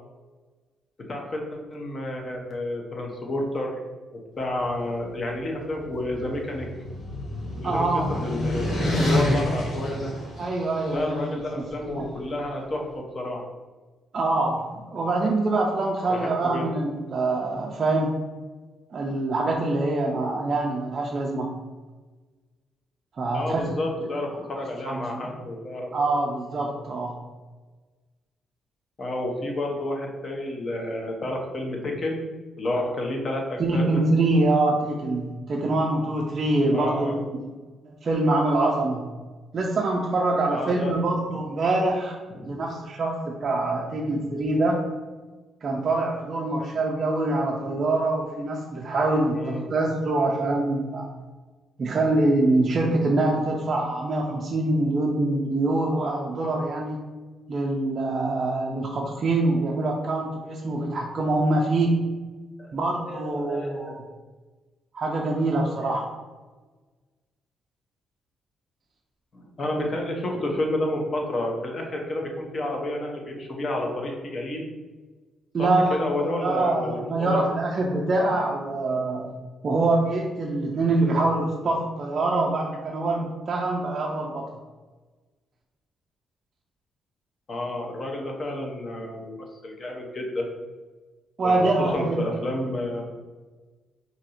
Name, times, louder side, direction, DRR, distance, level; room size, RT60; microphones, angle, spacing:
voice 1, 1.1-3.8 4.4-6.7 7.6-10.1 10.9-13.5 16.1-16.6 23.3-25.9 29.0-32.3 32.6-34.0 36.7-37.2 40.5-40.9 42.3-42.5 49.3-49.7 62.6-62.8 63.1-64.0 65.7-66.0 69.3-74.7 75.6-77.5 87.5-90.5 91.4-93.0, left 1 dB, 35° left, 1 dB, 0.6 m, -30 dB
sound 1, 5.7-11.0, left 1 dB, 80° left, 1.4 m, -28 dB
voice 2, 7.6-8.1 10.4-12.1 14.1-18.1 18.9-21.6 23.1-23.6 24.9-25.3 25.9-27.2 33.6-37.4 37.9-39.1 39.5-42.1 42.5-44.8 45.6-51.1 51.8-57.0 57.5-62.0 62.7-64.0 64.9-66.1 75.5-79.3 79.6-84.4 91.4-92.2, right 2 dB, 35° right, -1 dB, 0.3 m, -25 dB
2.7 x 2.5 x 4.1 m, 1.3 s
cardioid pair, 160°, 0 cm